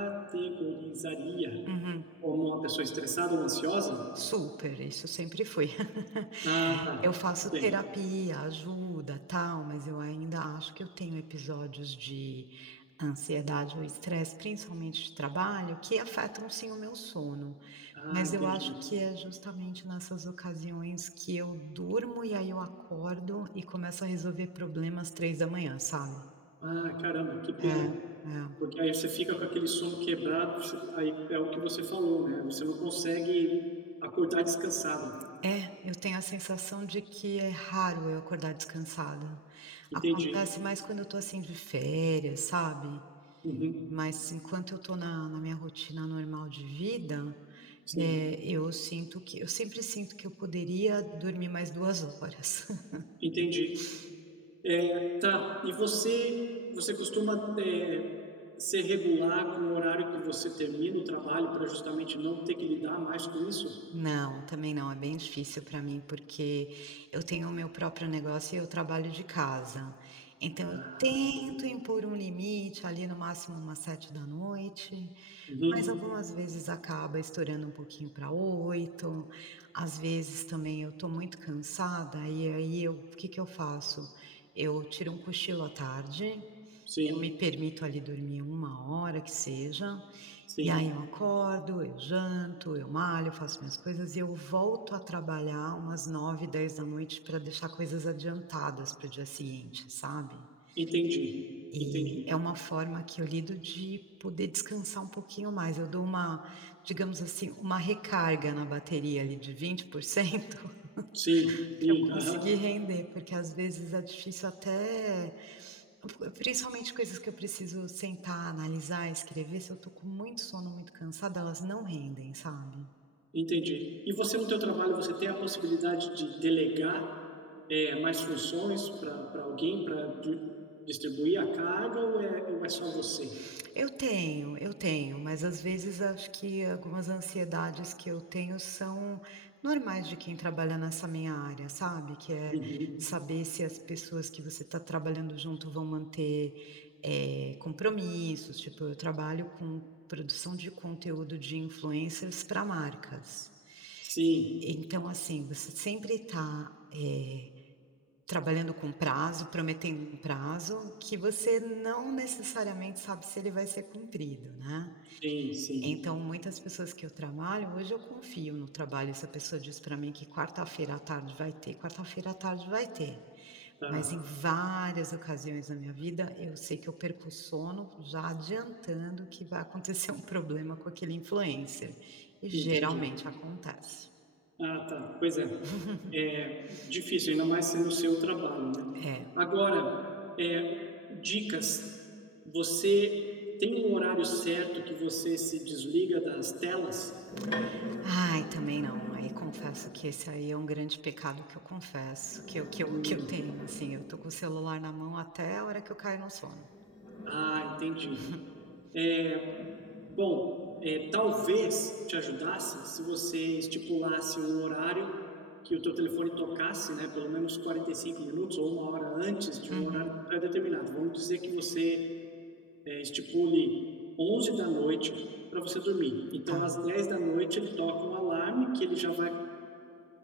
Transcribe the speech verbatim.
categorizaria Uhum. como uma pessoa estressada ou ansiosa? Super, isso sempre fui. Ah, Eu tá. faço Ok. terapia, ajuda, tal, mas eu ainda acho que eu tenho episódios de ansiedade ou estresse, principalmente de trabalho, que afetam sim o meu sono. Ah, Mas eu acho entendi. que é justamente nessas ocasiões que eu durmo e aí eu acordo e começo a resolver problemas três da manhã, sabe? Ah, caramba, que É, pena. é. Porque aí você fica com aquele sono quebrado, você aí é o que você falou, né, você não consegue acordar descansado. É, eu tenho a sensação de que é raro eu acordar descansada. Acontece Entendi. mais quando eu tô, assim, de férias, sabe. Uhum. Mas enquanto eu tô na na minha rotina normal de vida, eh, Sim. eu sinto que eu sempre sinto que eu poderia dormir mais duas horas. Entendi. Eh, tá, e você você costuma, eh, ser regular com o horário que você termina o trabalho pra justamente não ter que lidar mais com isso? Não, também não, é bem difícil pra mim, porque eu tenho o meu próprio negócio e eu trabalho de casa. Então eu Ah. tento impor um limite, ali, no máximo umas sete da noite, mas Uhum. algumas vezes acaba estourando um pouquinho pra oito, às vezes também eu tô muito cansada e aí eu que que eu faço? Eu tiro um cochilo à tarde, eu me Sim. permito ali dormir uma hora que seja, e aí eu Sim. acordo, eu janto, eu malho, faço minhas coisas e eu volto a trabalhar umas nove, dez da noite pra deixar coisas adiantadas para o dia seguinte, sabe. Entendi, E é entendi. uma forma que eu lido de poder descansar um pouquinho mais, eu dou uma, digamos assim, uma recarga na bateria ali de vinte por cento Sim, pra eu sim, conseguir aham. render, porque às vezes é difícil até principalmente coisas que eu preciso sentar, analisar, escrever, se eu tô com muito sono, muito cansada, elas não rendem, sabe. Entendi. E você no teu trabalho, você tem a possibilidade de delegar, eh, mais funções pra pra alguém pra di distribuir a carga ou é ou é só você? Eu tenho, eu tenho, mas às vezes acho que algumas ansiedades que eu tenho são normais de quem trabalha nessa minha área, sabe, que é Uhum. saber se as pessoas que você tá trabalhando junto vão manter, eh, compromissos, tipo, eu trabalho com produção de conteúdo de influencers pra marcas. Sim. Então, assim, você sempre tá, eh, trabalhando com prazo, prometendo um prazo, que você não necessariamente sabe se ele vai ser cumprido, né. Sim, Então sim. muitas pessoas que eu trabalho, hoje eu confio no trabalho, se a pessoa diz pra mim que quarta-feira à tarde vai ter, quarta-feira à tarde vai ter. Mas em Tá. várias ocasiões na minha vida, eu sei que eu perco o sono já adiantando que vai acontecer um problema com aquele influencer, e geralmente Entendi. acontece. Ah, tá. Pois é. É difícil, ainda mais sendo o seu trabalho, né. É. Agora, eh, dicas, você tem um horário certo que você se desliga das telas? Ai, também não, aí confesso que esse aí é um grande pecado que eu confesso, que eu que eu que eu tenho, Hum. assim, eu tô com o celular na mão até a hora que eu caio no sono. Ah, entendi. Eh, bom, eh, talvez te ajudasse se você estipulasse um horário que o teu telefone tocasse, né, pelo menos quarenta e cinco minutos ou uma hora antes de um horário Uhum. pré-determinado. Vamos dizer que você, eh, estipule onze da noite pra você dormir, então Tá. às dez da noite ele toca um alarme que ele já vai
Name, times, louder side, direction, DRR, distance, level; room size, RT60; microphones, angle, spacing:
voice 1, 0.0-1.6 2.2-4.0 6.4-7.0 7.5-7.6 17.9-18.7 26.6-27.8 28.6-33.5 34.0-35.1 39.9-40.3 43.4-43.8 47.9-48.1 53.2-53.7 54.6-56.3 56.7-58.0 58.6-63.7 70.7-71.0 71.4-71.5 75.5-75.8 86.9-87.2 90.5-90.7 100.8-101.3 101.8-102.2 111.1-111.5 111.8-112.4 123.3-127.0 127.7-130.4 130.9-133.3 142.5-142.9 154.0-154.5 165.2-165.9 173.8-174.0 182.5-183.0 184.6-185.5 186.1-188.8 189.3-189.9 190.4-190.8 191.1-191.8 192.4-193.1 193.6-197.1 202.8-203.2 207.2-208.2 208.9-209.7 210.1-210.4 210.8-215.1 215.6-222.0 222.8-223.7 224.2-225.2 225.5-229.4, right 2 dB, 30° right, 1 dB, 5.0 m, -31 dB
voice 2, 1.6-2.0 4.1-26.2 27.6-27.9 28.2-28.5 35.4-43.0 43.9-53.0 53.7-54.1 63.9-100.8 101.7-110.7 111.3-111.7 112.1-119.8 120.0-122.9 133.3-149.8 150.1-154.1 154.6-157.5 158.3-165.5 165.8-184.1 185.6-186.2 186.7-186.9 188.9-189.3 197.4-206.7 208.1-208.4 219.7-220.2 226.5-226.9, right 4 dB, 65° right, 9 dB, 0.8 m, -35 dB
sound 1, 196.9-200.2 202.2-204.5 206.5-211.7 212.2-214.0, left 1 dB, 25° left, 1.8 m, -43 dB
25.5 x 25.5 x 8.9 m, 2.7 s
head